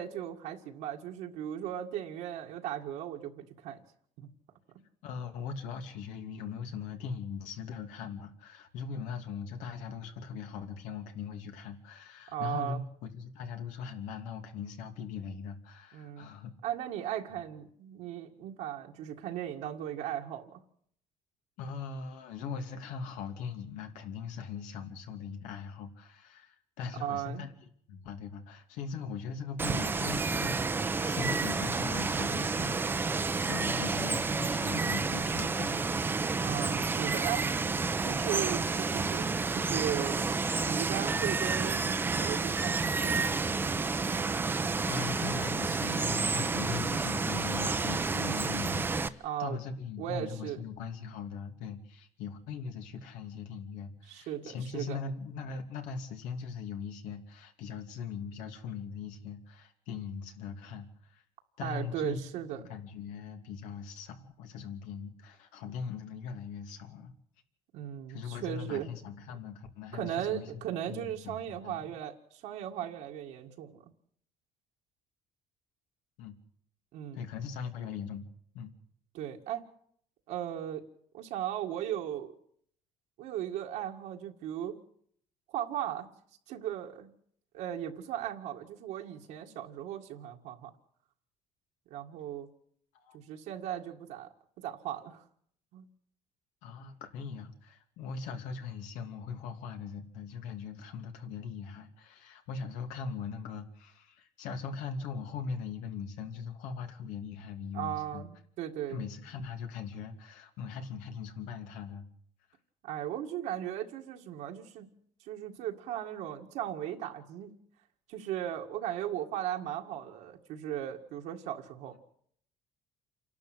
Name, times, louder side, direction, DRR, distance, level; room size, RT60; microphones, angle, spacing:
voice 1, 0.0-3.8 4.2-4.3 12.3-12.8 15.9-16.3 16.6-20.6 27.0-27.4 36.4-37.5 38.0-39.2 39.5-40.2 40.7-43.5 49.2-49.6 50.0-50.6 54.1-55.0 61.6-62.6 67.7-68.9 69.9-73.8 76.9-77.2 79.1-79.6 80.3-80.8 81.1-82.3 83.2-84.8 85.5-86.1 86.5-87.1 87.5-90.7 91.9-92.5 93.1-95.2 95.7-95.9 107.7-109.0 112.8-114.9 115.2-117.6 118.1-122.0, right 11 dB, 75° right, 0 dB, 2.0 m, -37 dB
voice 2, 5.0-16.5 21.6-27.5 27.9-35.9 44.9-60.9 61.1-61.2 61.6-62.2 62.5-67.1 68.1-70.5 70.9-71.9 76.2-76.3 77.1-78.3 78.5-78.7 92.9-93.2 96.6-108.2 108.9-112.0, left 6 dB, 85° left, 5 dB, 2.8 m, -40 dB
Water, 29.6-49.1, right 4 dB, 15° right, 0.8 m, -30 dB
28.0 x 12.0 x 8.0 m, 0.65 s
cardioid pair, 145°, 13 cm